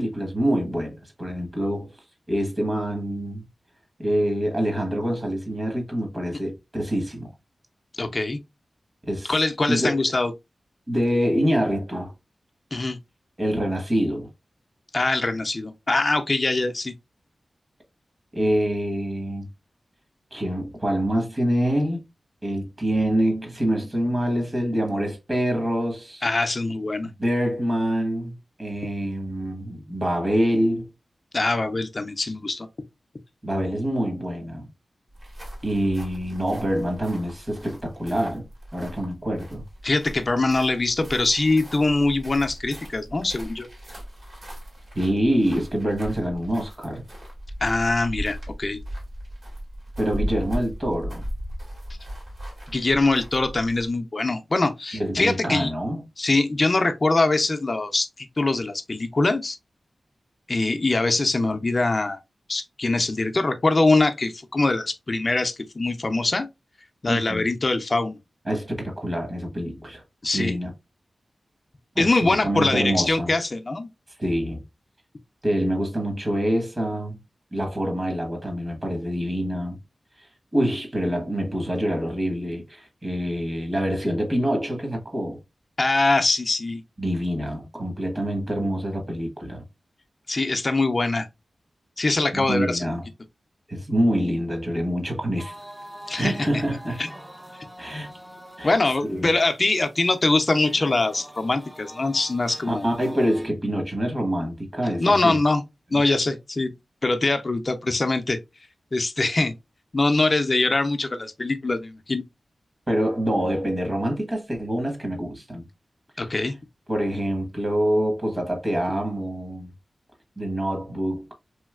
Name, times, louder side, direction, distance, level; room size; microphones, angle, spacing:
voice 1, 0.0-1.9 2.3-3.4 4.0-7.3 9.1-9.3 9.7-9.9 10.9-12.1 13.4-14.3 18.3-19.5 20.3-22.0 22.4-26.3 27.0-30.9 33.4-34.7 35.6-38.4 38.7-39.6 44.9-47.0 50.0-51.2 54.9-56.0 67.1-67.5 68.5-70.0 70.3-70.7 71.9-73.3 74.2-74.6 75.4-77.2 77.5-79.8 80.5-85.4 87.0-89.6 92.3-93.1 93.7-95.5 96.2-97.0 97.8-98.1 98.6-98.7 99.0-99.3 102.7-105.4 105.9-106.1 112.9-115.7 116.9-119.7 120.4-121.3, equal, 35° right, 1.1 m, -26 dB
voice 2, 8.0-8.4 9.3-10.3 12.7-13.0 14.9-16.9 26.2-27.1 31.3-32.7 39.8-43.7 47.6-48.8 52.7-55.7 56.2-59.6 60.5-62.2 62.5-66.5 67.0-68.2 70.2-70.6 72.0-73.9 85.8-86.8 90.3-91.3 92.0-92.8 96.1-96.6 97.0-97.1 98.6-102.9 105.0-105.6 105.9-106.7 107.0-108.4 108.9-109.5 109.9-112.2 116.2-116.6, left 2 dB, 45° left, 0.4 m, -23 dB
sound 1, 35.1-54.0, equal, 65° right, 1.7 m, -37 dB
Asakusa religious cerimony, 95.4-103.5, equal, 10° right, 0.4 m, -44 dB
3.1 x 2.7 x 2.2 m
cardioid pair, 55°, 0 cm